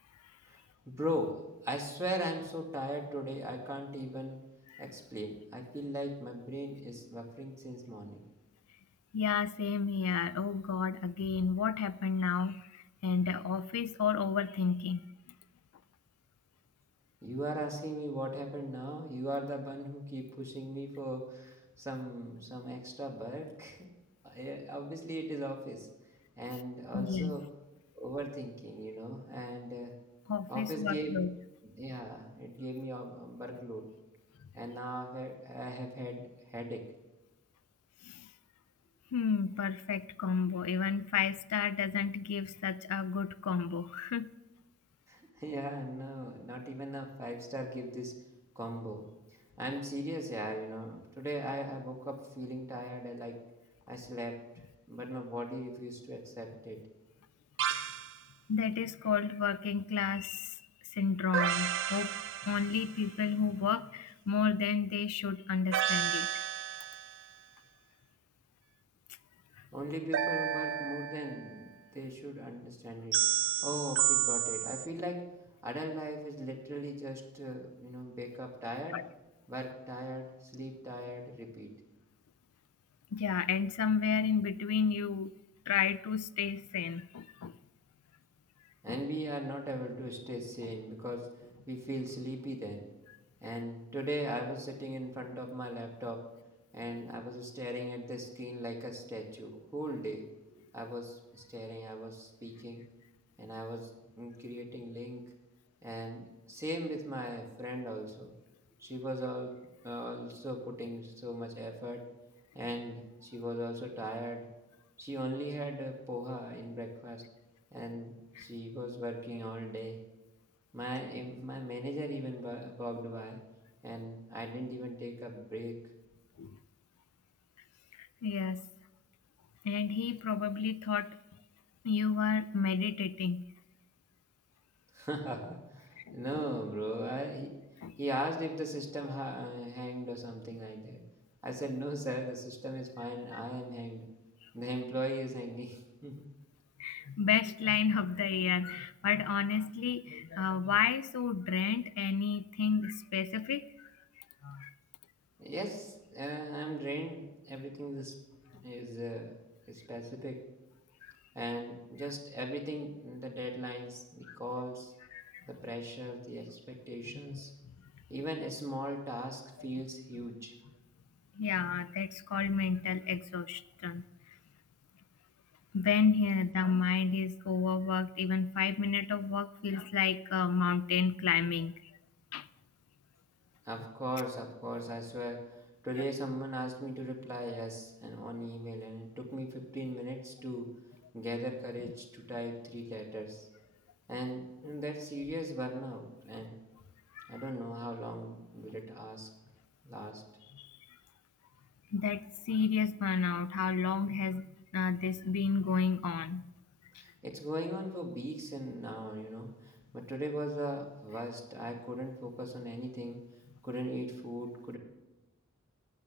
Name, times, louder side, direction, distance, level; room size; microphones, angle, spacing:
voice 1, 0.9-4.4 4.8-8.2 17.2-23.8 24.2-25.9 26.4-27.4 27.9-29.9 30.5-31.2 31.8-33.9 34.5-36.8 45.1-48.1 48.6-49.0 49.6-53.4 53.9-54.4 54.9-56.8 69.7-73.2 73.6-75.2 75.6-79.0 79.5-81.7 88.8-92.9 93.4-96.2 96.7-102.8 103.4-103.9 104.2-105.2 105.8-108.3 108.8-109.5 109.8-112.0 112.5-114.4 115.0-117.2 117.7-120.0 120.7-123.4 123.8-125.7 134.9-137.5 138.0-141.0 141.4-144.1 144.5-146.1 155.4-158.1 158.6-159.3 159.7-160.4 161.3-164.9 165.5-167.5 168.1-170.5 183.6-185.4 185.8-190.7 191.1-193.5 194.1-196.6 197.3-199.3 199.8-200.2 207.0-213.2 213.6-214.8, equal, 15° right, 2.4 m, -39 dB
voice 2, 9.1-15.0 26.9-27.4 30.3-31.4 38.0-38.3 39.1-44.3 57.7-57.9 58.5-60.5 60.9-62.1 62.4-66.3 78.9-79.1 83.1-85.3 85.7-87.6 88.9-89.0 118.4-118.5 126.4-126.5 128.0-128.7 129.6-131.2 131.8-133.5 136.0-136.4 137.8-138.0 146.8-153.9 154.4-154.7 161.0-161.1 164.3-164.4 165.1-165.2 167.3-167.4 169.6-169.7 171.4-174.1 175.7-181.7 182.3-182.5 197.2-197.4 200.5-200.6 201.9-206.5, left 6 dB, 85° left, 0.4 m, -32 dB
sound 1, 57.6-58.1 61.3-63.0 65.7-67.1 70.1-71.6 73.1-74.9, right 11 dB, 60° right, 0.5 m, -31 dB
15.0 x 10.5 x 3.5 m
head